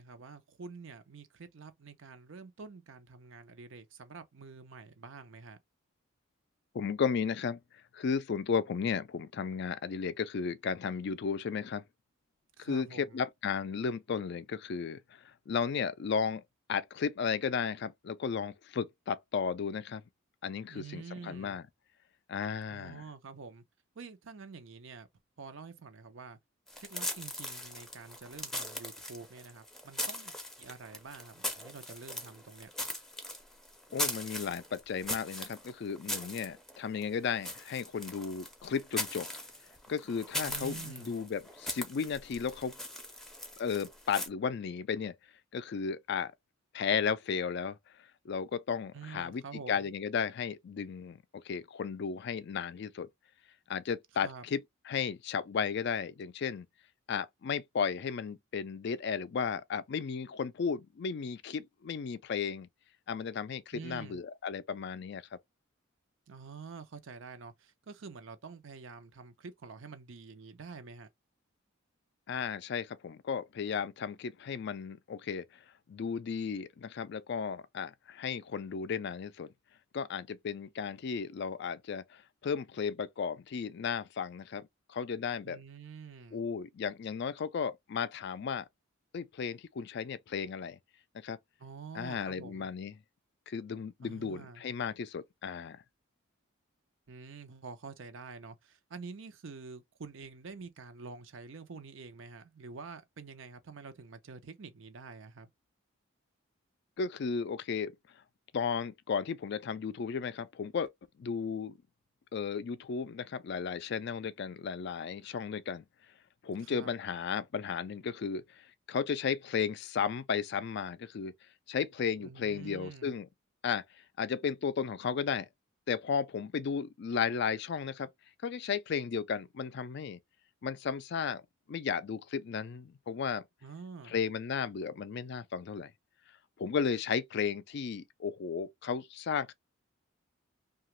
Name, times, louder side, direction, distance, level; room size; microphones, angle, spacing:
voice 1, 0.0-5.6 12.6-13.2 20.7-21.6 22.7-23.6 24.0-25.1 25.4-26.4 26.8-32.7 40.4-41.1 48.9-49.9 54.2-54.4 63.7-64.2 66.3-71.1 85.4-86.4 91.6-92.7 94.0-94.6 97.1-105.5 116.6-116.9 122.2-123.2 133.6-134.2, right 5 dB, 60° right, 0.6 m, -47 dB
voice 2, 6.7-7.6 7.9-11.8 12.6-16.4 16.7-20.0 20.4-21.6 22.3-23.0 33.9-39.3 39.9-42.8 43.6-45.1 45.5-46.3 46.7-49.4 49.7-53.1 53.7-56.7 57.1-62.7 63.1-65.4 72.3-79.5 79.9-85.6 86.3-88.7 89.1-90.8 91.1-91.4 91.9-92.9 93.5-95.8 107.0-108.0 108.5-110.9 111.2-111.8 112.3-115.8 116.4-121.3 121.7-123.3 123.6-125.5 125.9-128.1 128.4-130.2 130.6-131.4 131.7-133.4 134.1-135.9 136.6-139.5, left 6 dB, 50° left, 0.3 m, -34 dB
sound 1, 26.7-44.3, left 1 dB, ahead, 0.5 m, -40 dB
2.8 x 2.3 x 3.0 m
head